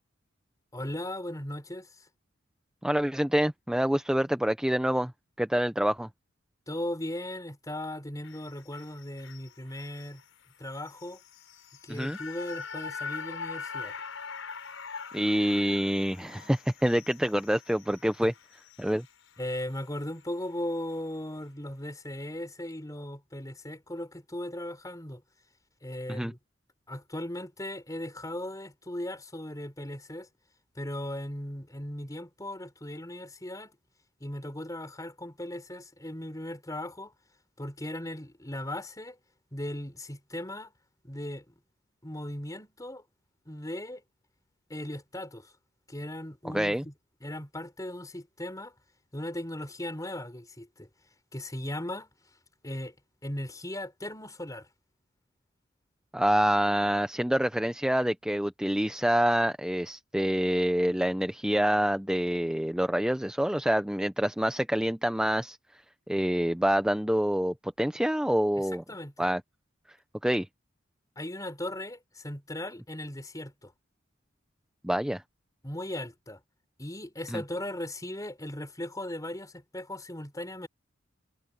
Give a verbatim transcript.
Hola, buenas noches. Hola Vicente, me da gusto verte por aquí de nuevo. ¿Qué tal el trabajo? ¿Todo bien? Estaba teniendo recuerdos de mi primer trabajo que Ujú. tuve después de salir de la universidad. ¿Y de qué te acordaste o por qué fue? A ver. Eh, me acordé un poco por los D C S y los P L Cs con los que estuve trabajando. Ujú. Eh, Actualmente he dejado de estudiar sobre P L Cs, pero en, en mi tiempo lo estudié en la universidad y me tocó trabajar con P L Cs en mi primer trabajo porque eran el- la base del sistema de movimiento de heliostatos, que eran, un, Ok. eran parte de un sistema, de una tecnología nueva que existe, que se llama eh, energía termosolar. Ah, haciendo referencia de que utiliza este la energía de los rayos de sol, o sea, mientras más se calienta, más eh, va dando potencia o Exactamente. ah, ok, Hay una torre central en el desierto, vaya. muy alta, y esa Ujú. torre recibe el reflejo de varios espejos simultáneamente.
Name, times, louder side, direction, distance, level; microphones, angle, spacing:
voice 1, 0.7-2.1 6.7-10.2 10.6-11.2 11.8-13.9 19.4-25.2 25.8-26.4 26.9-30.3 30.7-33.8 34.2-37.1 37.6-39.2 39.5-40.7 41.0-41.5 42.0-43.0 43.5-44.0 44.7-45.5 45.9-46.9 47.2-48.7 49.1-50.9 51.3-52.1 52.6-52.9 53.2-54.7 68.6-69.3 71.2-73.7 75.6-76.4 76.8-80.7, left 1 dB, 20° left, 4.5 m, -37 dB
voice 2, 2.8-5.1 5.4-6.1 11.9-12.2 15.1-18.3 18.8-19.0 26.1-26.3 46.4-46.8 56.1-65.6 66.1-68.8 69.2-69.4 70.2-70.5 74.8-75.2 77.3-77.4, equal, 5° right, 0.6 m, -26 dB
sound 1, 8.2-20.6 20.9-21.0, left 5 dB, 85° left, 5.5 m, -43 dB
head